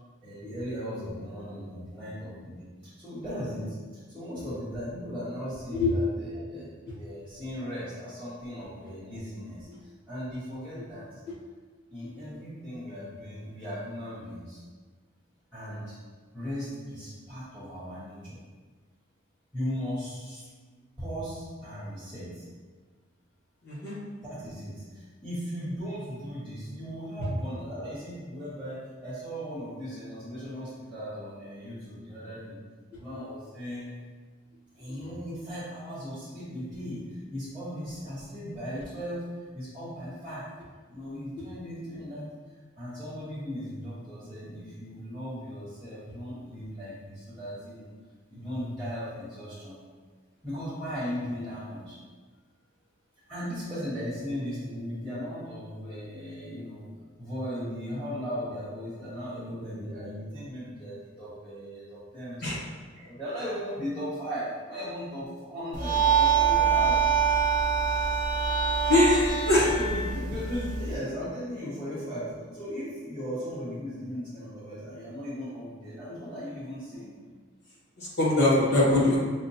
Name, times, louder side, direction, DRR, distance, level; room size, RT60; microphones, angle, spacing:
voice 1, 0.2-2.5 2.8-11.2 11.9-14.6 15.5-16.0 16.3-18.4 19.5-20.4 21.0-22.5 24.2-32.6 32.9-33.9 34.7-39.2 39.5-40.5 40.9-42.3 42.8-47.9 48.3-49.7 50.4-52.0 53.2-56.9 57.2-67.1 69.6-77.1 78.7-79.0, equal, 5° left, -16 dB, 1.1 m, -37 dB
voice 2, 23.6-24.0 62.4-62.6 68.9-69.7 78.0-79.2, left 2 dB, 50° left, -6 dB, 1.3 m, -22 dB
sound 1, 65.7-70.9, right 6 dB, 35° right, 0.6 m, -25 dB
6.0 x 2.1 x 2.7 m, 1.5 s
head